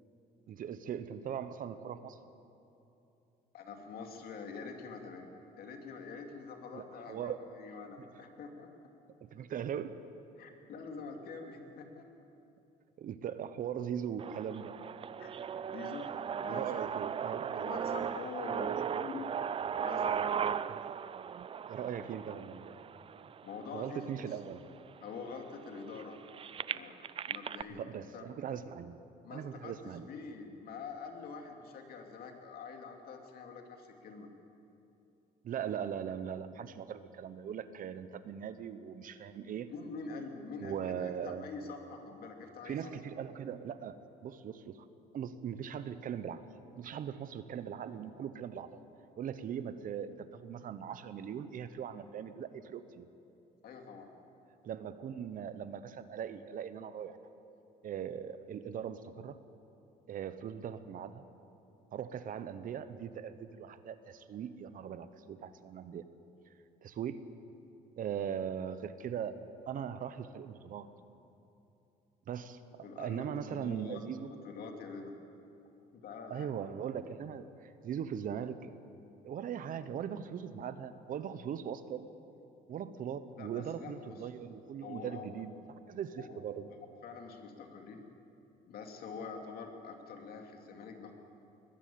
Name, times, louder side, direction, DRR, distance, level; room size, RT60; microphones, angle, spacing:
voice 1, 0.5-2.2 6.7-7.5 8.0-8.1 9.2-10.0 13.0-14.7 16.5-17.7 18.6-18.9 20.7-21.0 21.7-22.8 23.7-24.6 27.7-29.0 29.3-30.1 35.4-39.7 40.6-41.5 42.6-44.9 45.1-46.4 46.8-48.8 49.2-53.1 54.6-57.2 57.8-59.4 60.1-61.2 61.9-66.1 66.8-67.3 68.0-69.3 69.7-70.9 72.3-74.3 76.3-78.6 79.2-82.1 82.7-85.5 85.9-86.7, right 8 dB, 55° right, 12 dB, 1.1 m, -40 dB
voice 2, 3.5-5.3 5.6-8.7 10.4-12.0 15.2-15.3 15.6-16.1 16.4-16.8 17.1-17.3 17.5-19.3 19.8-20.2 23.4-24.2 25.0-26.2 26.7-26.9 27.3-28.2 29.2-34.3 39.7-42.9 53.6-54.1 72.8-74.0 74.3-75.1 75.9-76.5 83.4-84.2 84.8-85.4 86.2-86.4 87.0-88.1 88.7-91.1, left 5 dB, 65° left, 3 dB, 2.6 m, -45 dB
sound 1, 14.2-24.1 24.8-24.9 25.2-27.6, right 8 dB, 35° right, 0.4 m, -37 dB
21.0 x 14.0 x 8.7 m, 2.8 s
cardioid pair, 110°, 17 cm